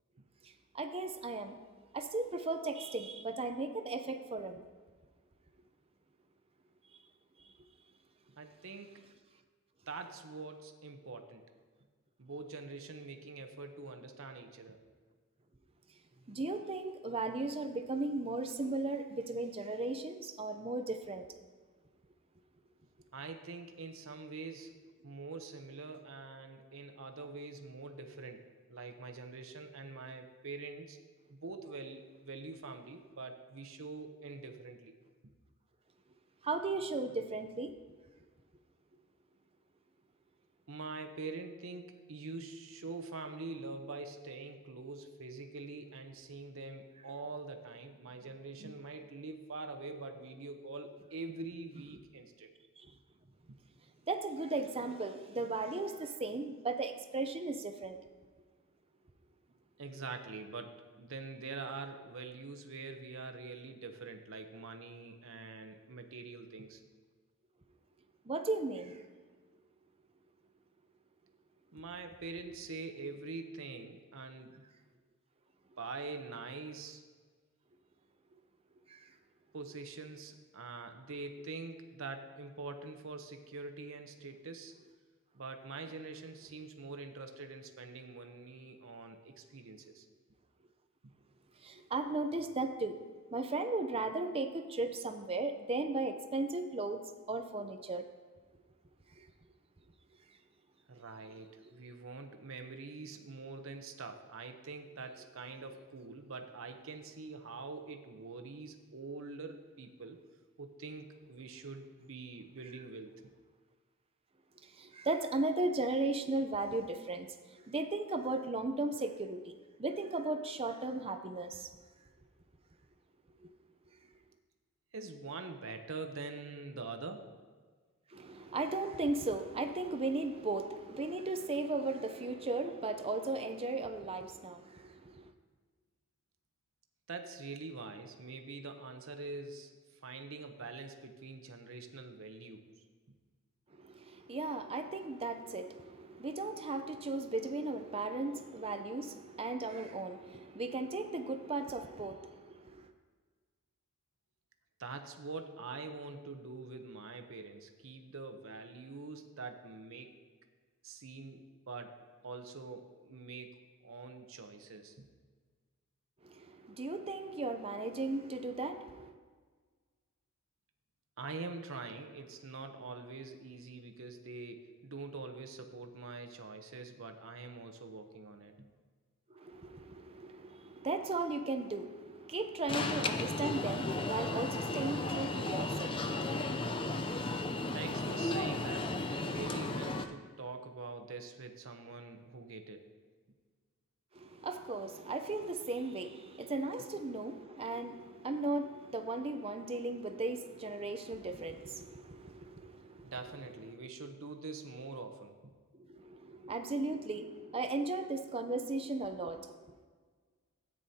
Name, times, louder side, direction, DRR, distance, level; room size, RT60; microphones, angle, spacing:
voice 1, 0.4-1.6 1.9-4.6 16.3-21.4 36.4-37.7 51.9-52.0 52.8-52.9 54.1-58.0 68.2-69.0 78.9-79.0 91.6-93.0 93.3-97.0 97.3-98.0 99.2-99.3 114.6-121.7 123.4-123.5 128.1-135.3 143.7-152.9 166.2-169.1 179.3-186.6 194.1-203.1 205.7-209.8, right 2 dB, 25° right, 8 dB, 0.6 m, -36 dB
voice 2, 8.4-8.9 9.9-11.4 12.2-14.8 23.1-24.7 25.0-28.4 28.7-31.0 31.3-34.9 40.7-52.5 53.5-53.6 59.8-66.8 71.7-74.7 75.8-77.0 79.5-84.7 85.3-90.1 91.0-91.1 100.9-110.2 110.6-113.2 124.9-127.3 137.1-139.7 140.0-142.6 154.8-160.1 160.8-162.0 162.2-165.1 171.2-178.7 187.3-192.9 203.0-205.4, right 3 dB, 65° right, 6 dB, 0.8 m, -45 dB
Alarm, 182.7-190.0, left 2 dB, 25° left, 0.5 m, -35 dB
14.0 x 9.1 x 2.8 m, 1.5 s
head